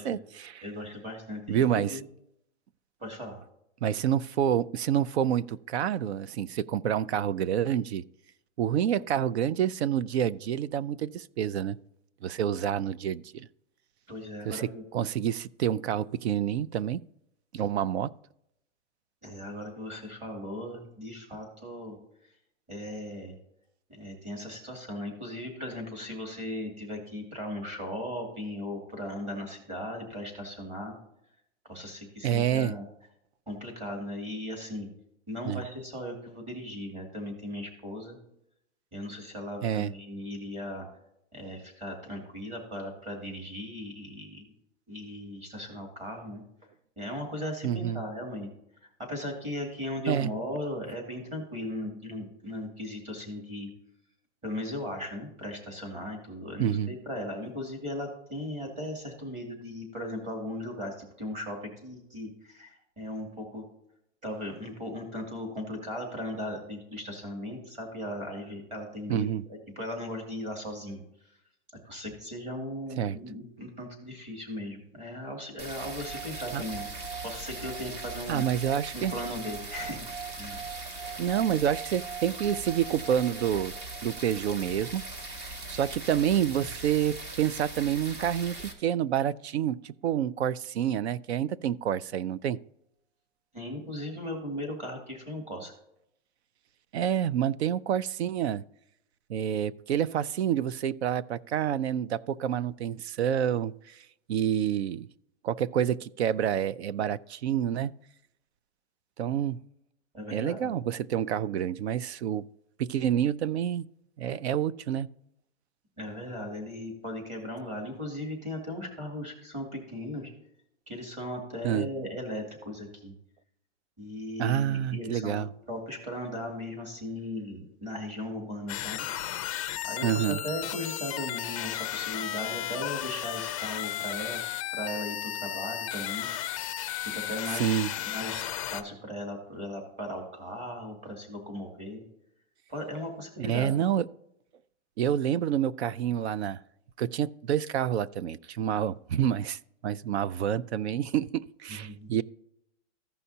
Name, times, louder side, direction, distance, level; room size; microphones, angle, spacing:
voice 1, 0.0-0.6 1.5-2.0 3.8-8.0 8.6-11.8 12.2-13.5 14.4-17.0 17.5-18.1 32.2-32.7 35.5-35.6 39.6-39.9 47.6-48.0 50.1-50.3 56.6-56.9 69.1-69.4 73.0-73.2 76.5-76.6 78.3-79.1 81.2-83.7 84.0-85.0 85.7-92.6 96.9-98.6 99.3-104.0 104.3-105.1 105.4-107.9 109.2-109.6 110.3-112.4 112.8-113.8 114.2-115.1 121.6-121.9 124.4-125.5 130.0-130.4 137.6-137.9 143.4-144.1 145.0-146.6 147.0-152.2, right 10 dB, 65° right, 0.5 m, -28 dB
voice 2, 0.6-2.0 3.0-3.4 14.1-14.8 19.2-22.0 22.7-23.3 23.9-31.0 31.7-32.8 33.5-34.9 35.3-38.2 38.9-40.9 41.3-44.5 44.9-46.4 47.0-48.5 49.0-53.7 54.4-63.6 64.2-69.3 69.8-71.0 71.8-76.9 77.2-78.4 78.9-80.0 80.3-80.7 93.5-95.7 110.1-110.7 116.0-120.3 120.9-123.1 124.0-125.4 125.7-129.0 129.8-134.4 134.7-136.3 137.0-142.0 142.7-143.8 151.7-152.1, left 1 dB, 15° right, 2.4 m, -37 dB
sound 1, 75.6-88.7, right 2 dB, 35° right, 1.6 m, -40 dB
sound 2, 75.8-87.2, right 9 dB, 80° right, 1.4 m, -44 dB
sound 3, 128.7-138.8, left 12 dB, 30° left, 0.4 m, -34 dB
15.0 x 5.5 x 2.8 m
hypercardioid pair, 165°, 37 cm